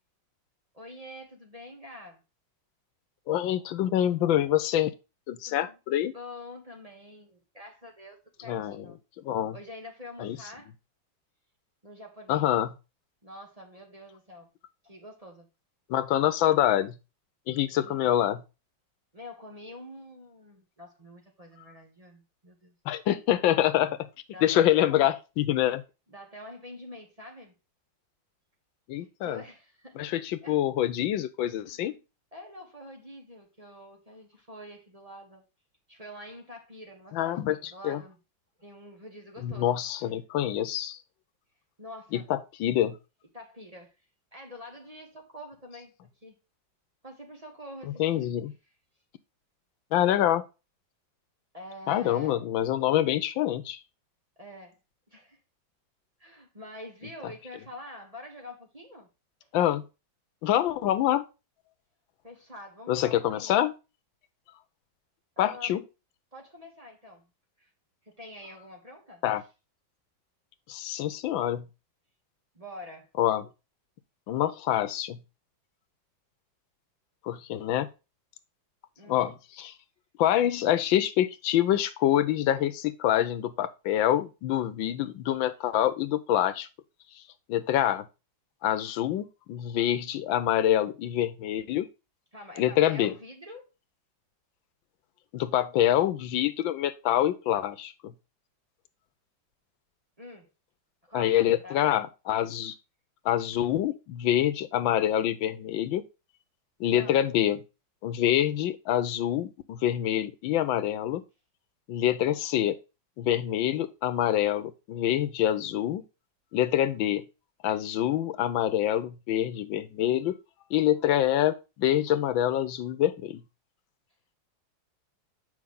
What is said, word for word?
Oiê, tudo bem, Gá? Oi, tudo bem, Bru? E você? Tudo Tudo certo por aí? bom também. Graças a Deus, tudo Ai, certinho. que bom. Hoje ainda fui Aí almoçar sim. no japonês. Aham. Nossa, meu Deus do céu, que gostoso. Matando a saudade. E o que que você comeu Sim. lá? Meu, comi um. Nossa, comi muita coisa, na verdade. Ai, meu Deus. Dá Deixa eu até, relembrar aqui, né? dá até um arrependimento, sabe? Eita. Mas foi tipo rodízio, coisa assim? É, não, foi rodízio que, eu, que a gente foi aqui do lado. A gente foi lá em Itapira, numa Ah, cidadezinha aqui do pode crer. lado. Tem um rodízio gostoso. Nossa, nem conheço. Nossa, Itapira. Itapira. É, do lado de Socorro também, aqui. Passei por Socorro esses dias. Entendi. Ah, legal. É, Caramba, mas o nome é bem diferente. é. Mas, viu, e que eu ia Itapira. falar? Bora jogar um pouquinho? Ah, vamos, vamos lá. Fechado. Vamos Você jogar quer o quê? começar? Ah, Partiu. pode começar, então. Você tem aí alguma pronta? Tá. Sim, senhora. Bora. Ó, uma fácil. Porque, né? Ó, Hum, quais as respectivas cores da reciclagem do papel, do vidro, do metal e do plástico? Letra A, azul, verde, amarelo e vermelho. calma, é Letra papel, B, vidro? do papel, vidro, metal e plástico. Hum, qual que Aí é a a letra A? letra A, az- azul, verde, amarelo e vermelho. Letra Ah, B, verde, azul, vermelho e amarelo. Letra C, vermelho, amarelo, verde e azul. Letra D, azul, amarelo, verde e vermelho. E letra E, verde, amarelo, azul e vermelho.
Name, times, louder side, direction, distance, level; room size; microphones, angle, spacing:
voice 1, 0.7-2.2 5.5-5.8 6.1-9.0 9.5-10.7 11.8-12.6 13.2-14.5 14.8-15.5 17.8-18.1 19.1-22.7 24.3-25.1 26.1-27.5 29.0-30.6 31.7-32.0 32.3-35.4 35.9-38.2 38.6-40.1 41.8-42.3 43.3-43.9 44.3-46.4 47.0-48.3 51.5-52.4 54.4-54.8 55.1-55.4 56.2-59.1 62.2-63.5 65.4-65.7 66.3-67.3 67.6-67.7 68.0-69.2 72.5-73.1 79.0-79.3 92.3-93.7 100.2-100.5 101.1-101.8 106.9-107.2, left 1 dB, 20° right, 1.3 m, -46 dB
voice 2, 3.3-4.9 5.3-6.1 8.5-8.9 9.2-9.5 10.2-10.4 12.3-12.7 15.9-17.0 17.5-18.4 22.9-24.1 24.4-25.8 28.9-29.4 30.0-31.9 37.1-37.6 37.8-38.0 39.4-41.0 42.1-43.0 48.0-48.5 49.9-50.5 51.9-53.8 59.5-59.8 60.4-61.2 62.9-63.7 65.4-65.8 69.2-69.4 70.7-71.7 73.2-73.5 74.3-75.2 77.2-77.9 79.1-79.7 80.2-86.7 87.5-88.0 88.6-91.9 92.6-93.1 95.3-97.9 101.1-102.7 103.2-106.0 106.8-107.6 108.0-111.2 111.9-112.8 113.2-116.0 116.5-117.2 117.6-120.4 120.7-123.4, left 12 dB, 90° left, 1.5 m, -26 dB
7.7 x 5.4 x 3.7 m
omnidirectional pair, 2.1 m